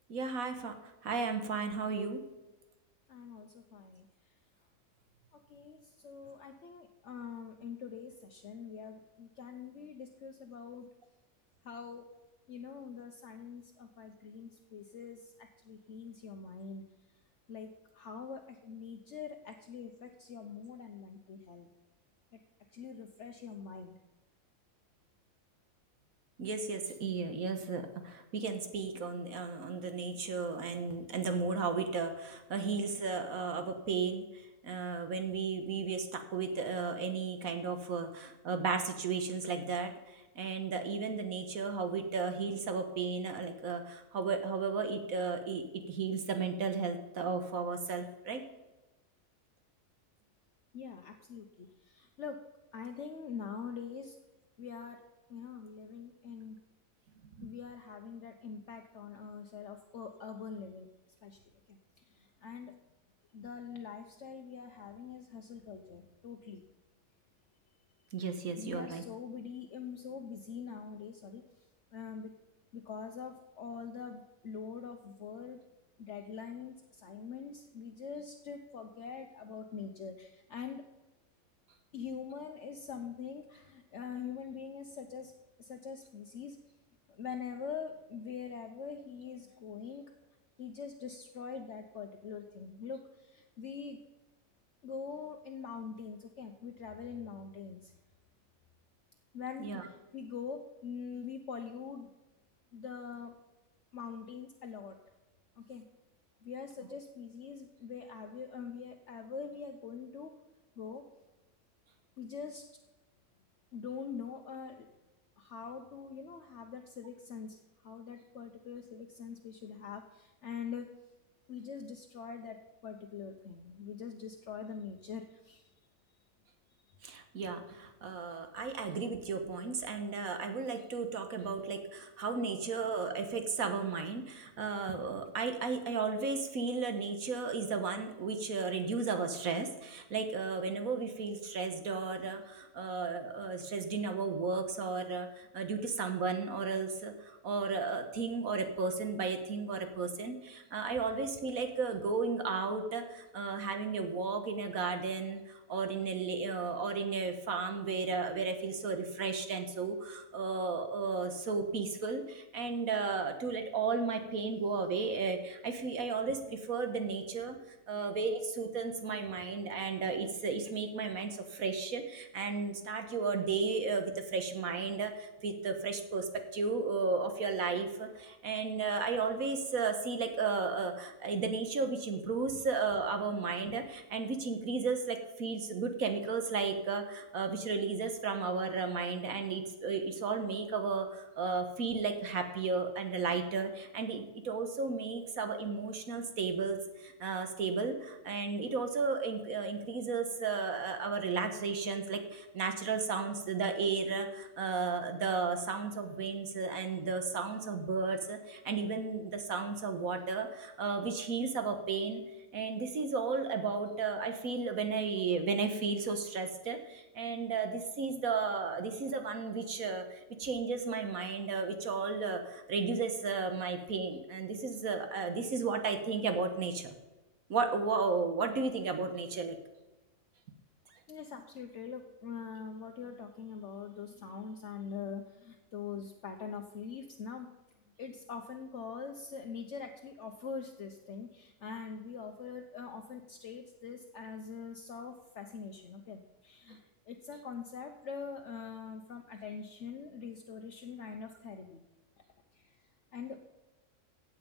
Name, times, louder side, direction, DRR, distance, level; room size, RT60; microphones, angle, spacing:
voice 1, 0.1-0.7 1.0-2.2 26.4-34.3 34.6-39.9 40.4-45.6 45.9-48.4 57.4-57.5 68.1-69.0 99.6-99.8 127.0-167.6 167.9-212.2 212.5-227.0 227.5-229.6, right 4 dB, 80° right, 7 dB, 1.7 m, -34 dB
voice 2, 3.1-4.1 5.3-10.9 11.6-12.1 12.5-16.8 17.5-17.7 17.9-21.7 22.3-22.4 22.7-24.0 50.7-52.4 52.7-54.2 54.6-55.0 55.3-56.6 57.4-60.9 61.2-61.4 61.7-62.7 63.3-66.6 68.6-71.4 71.9-72.3 72.7-75.6 76.0-80.8 81.9-85.3 85.6-86.6 87.1-90.1 90.6-94.0 94.8-97.9 99.3-102.1 102.7-103.3 103.9-105.0 105.6-105.8 106.4-110.3 110.8-111.0 112.2-112.6 113.7-114.9 115.4-120.9 121.5-125.7 167.9-168.0 178.2-178.3 182.5-182.6 231.1-237.5 238.0-251.8 252.5-252.8 253.1-253.4, left 6 dB, 60° left, 5 dB, 1.1 m, -44 dB
15.5 x 8.1 x 5.3 m, 1.1 s
omnidirectional pair, 1.4 m